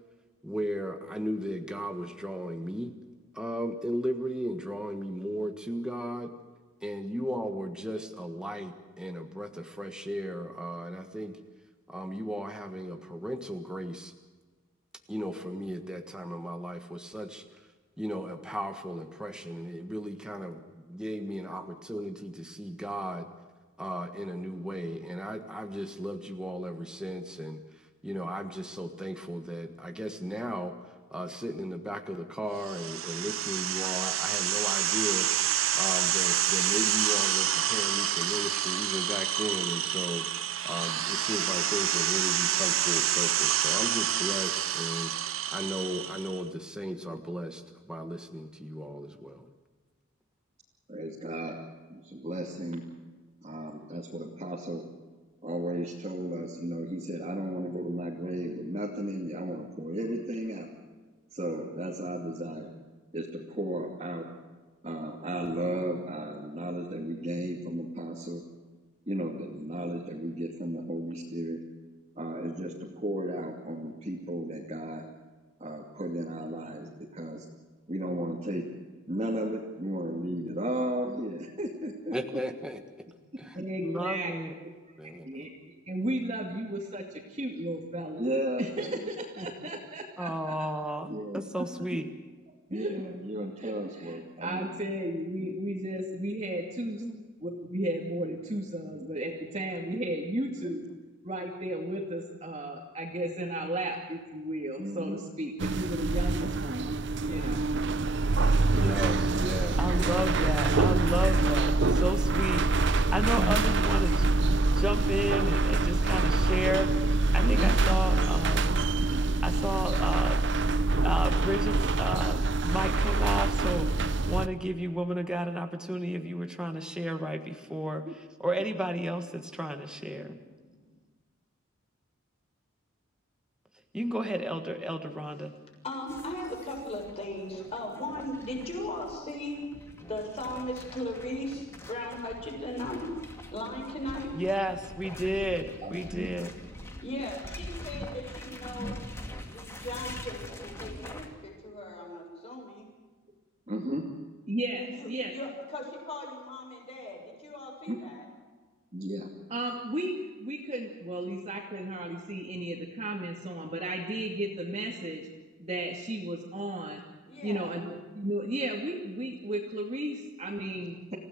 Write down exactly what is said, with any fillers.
where I knew that God was drawing me um, in liberty and drawing me more to God. And you all were just a light and a breath of fresh air. Uh, and I think um, you all having a parental grace, you know, for me at that time in my life was such, you know, a powerful impression. And it really kind of gave me an opportunity to see God uh, in a new way. And I, I've just loved you all ever since. And, you know, I'm just so thankful that I guess now uh, sitting in the back of the car and, and listening to you all, I, I had no idea um, that, that maybe you all were preparing me for ministry even back then. And so um, it seems like things have really become full circle. So I'm just blessed, and I know, I know the saints are blessed by listening to you all as well. Praise God. It's a blessing. Um, that's what Apostle always told us. You know, he said, I don't want to go to my grave with nothing in me. I want to pour everything out. So that's our desire, is to pour out uh, our love, our knowledge that we gain from Apostle, you know, the knowledge that we get from the Holy Spirit, uh, is just to pour it out on people that God uh, put in our lives, because we don't want to take none of it. We want to leave it all here. Exactly. And we love you. Was such a cute little fella. Yeah. Oh, that's so sweet. Yeah, you're in Terrence work. I'll tell you, we, we just, we had two, we had more than two sons, but at the time we had you two right there with us, uh, I guess in our lap, if you will, mm-hmm. so to speak. You were the youngest one, you know. Yeah, yeah. I love that. I love that. It's so sweet. I know others want to jump in and, and just kind of share. I think I saw, um, I saw uh, uh, Bridget's uh, mic come off, so want to give you, woman of God, an opportunity if you were trying to share right before, or anybody else that's trying to share. You can go ahead, Elder Elder Rhonda. Um, I have a couple of things. Uh, one, did you all see the psalmist Clarice Brown Hutchinson on line tonight? Yes, we did. We did. Yeah, she said that she knows Johnson, and they ministered to her, I'm assuming. Mm-hmm. Yes, yes. Because she called you mom and dad. Did you all see that? Yeah. Um, we we couldn't, well, at least I couldn't hardly see any of the comments on, but I did get the message that she was on, yeah. you know, and yeah, we, we, with Clarice, I mean,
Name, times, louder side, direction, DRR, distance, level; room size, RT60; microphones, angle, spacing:
voice 1, 0.4-2.9 3.3-6.3 6.8-11.4 11.9-14.1 15.1-17.4 18.0-20.6 20.9-23.3 23.8-27.6 28.0-30.7 31.1-49.5 82.1-82.8 83.4-84.5 85.0-85.4 90.2-92.1 97.0-97.1 108.7-114.5 114.7-118.7 119.4-120.4 121.0-123.9 124.3-130.4 133.9-135.5 144.3-146.5, equal, 5° right, 5 dB, 1.5 m, -34 dB
sound 1, 32.6-46.4, right 11 dB, 80° right, 1.0 m, -28 dB
voice 2, 50.9-51.6 51.9-52.8 53.4-54.8 55.4-60.7 61.3-62.7 63.1-64.3 64.8-68.4 69.1-71.6 72.2-75.1 75.6-77.4 77.9-78.7 79.1-82.4 83.5-84.3 84.6-84.7 85.2-85.5 85.9-90.6 91.0-91.5 91.9-92.0 92.7-97.0 97.4-100.8 101.2-107.0 107.2-107.6 113.4-113.6 117.4-117.7 128.1-128.2 145.8-146.3 153.7-154.0 154.5-155.3 157.9-158.0 158.9-165.3 165.6-167.0 167.4-171.2, right 1 dB, 30° right, -1 dB, 2.7 m, -34 dB
sound 2, 105.6-124.5, right 3 dB, 55° right, 0.8 m, -25 dB
voice 3, 130.3-131.0 135.8-144.4 145.6-145.7 146.2-146.3 147.0-149.0 149.5-152.9 154.7-158.3 167.2-167.7, left 1 dB, 30° left, 0 dB, 6.9 m, -38 dB
sound 3, 136.1-151.3, left 1 dB, 10° left, 2.4 m, -44 dB
28.0 x 16.5 x 7.9 m, 1.3 s
head